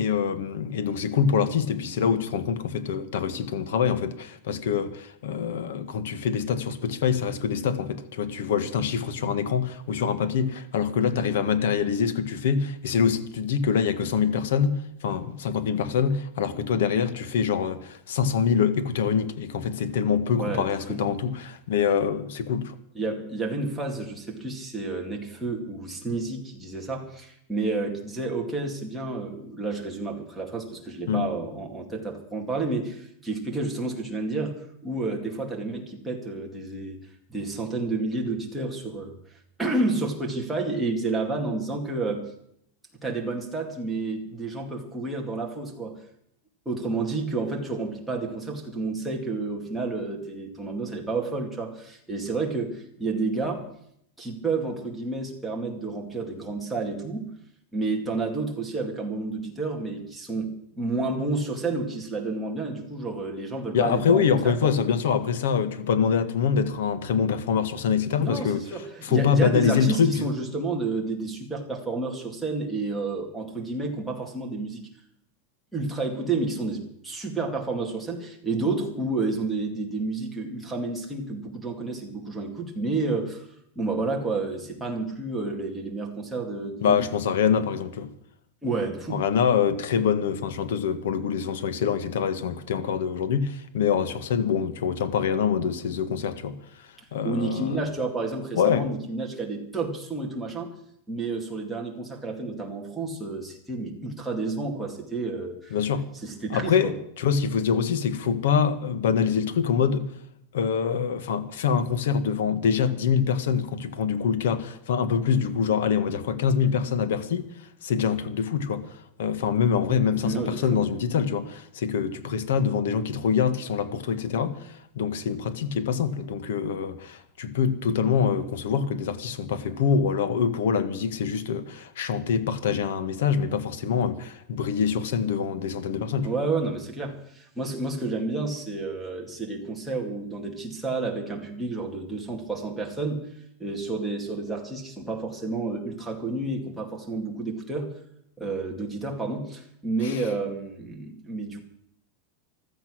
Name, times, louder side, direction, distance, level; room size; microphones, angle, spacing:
voice 1, 0.0-22.7 31.1-31.3 63.7-68.6 69.0-70.3 86.8-88.1 89.1-96.6 97.1-97.8 98.5-98.9 105.7-106.1 106.5-110.1 110.5-117.5 117.8-136.3 150.0-150.2, left 7 dB, 85° left, 1.6 m, -25 dB
voice 2, 20.4-21.0 22.9-37.0 37.3-39.2 39.6-42.3 43.0-46.0 46.7-53.7 54.2-57.3 57.7-64.7 68.2-74.8 75.7-83.5 83.8-87.1 88.6-89.2 97.0-100.7 101.1-105.8 106.2-106.9 120.2-120.8 136.2-143.2 143.6-147.9 148.4-151.6, right 3 dB, 5° right, 2.3 m, -30 dB
15.0 x 13.0 x 6.3 m
supercardioid pair, 175°, 0 cm